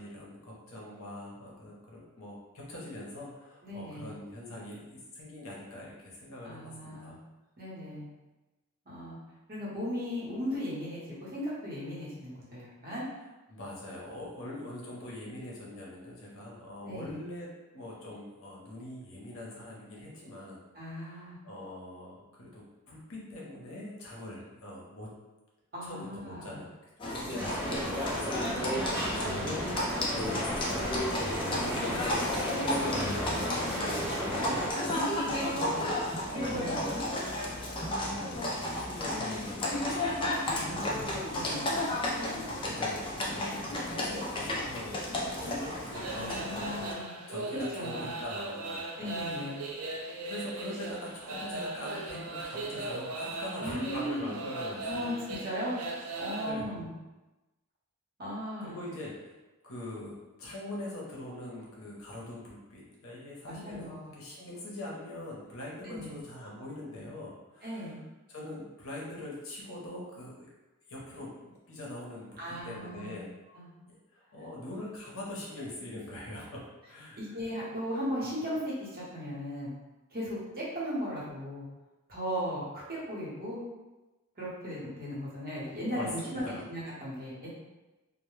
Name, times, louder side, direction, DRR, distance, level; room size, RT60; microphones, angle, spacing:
voice 1, 0.0-7.2 13.5-20.6 20.9-25.1 25.8-26.7 27.1-30.9 32.6-37.1 37.9-38.4 38.8-42.2 42.5-46.7 47.3-49.4 50.2-55.1 56.3-56.7 58.6-59.3 59.6-67.9 68.3-70.5 70.9-73.3 73.9-77.2 85.9-86.6, left 1 dB, 65° left, -4 dB, 0.7 m, -43 dB
voice 2, 3.6-4.1 6.4-7.2 7.6-8.1 8.9-9.2 9.5-13.1 16.8-17.2 20.7-21.4 25.7-26.6 29.1-29.6 31.4-32.2 34.9-35.5 36.3-36.9 40.4-41.7 46.1-47.1 47.5-48.1 49.0-49.5 53.6-54.3 54.8-55.8 56.2-56.9 58.2-58.8 63.4-64.2 65.8-66.1 67.6-68.0 72.4-73.1 73.5-73.7 77.2-79.7 80.1-81.6 82.1-83.6 84.4-87.5, equal, 45° right, -7 dB, 0.9 m, -37 dB
Livestock farm animals working animals, 27.0-46.9, left 1 dB, 25° left, 0.3 m, -33 dB
sound 1, 27.4-34.7, equal, 15° right, 0.7 m, -34 dB
sound 2, 45.9-56.5, right 2 dB, 90° right, 0.4 m, -38 dB
2.1 x 2.1 x 3.0 m, 1.1 s
head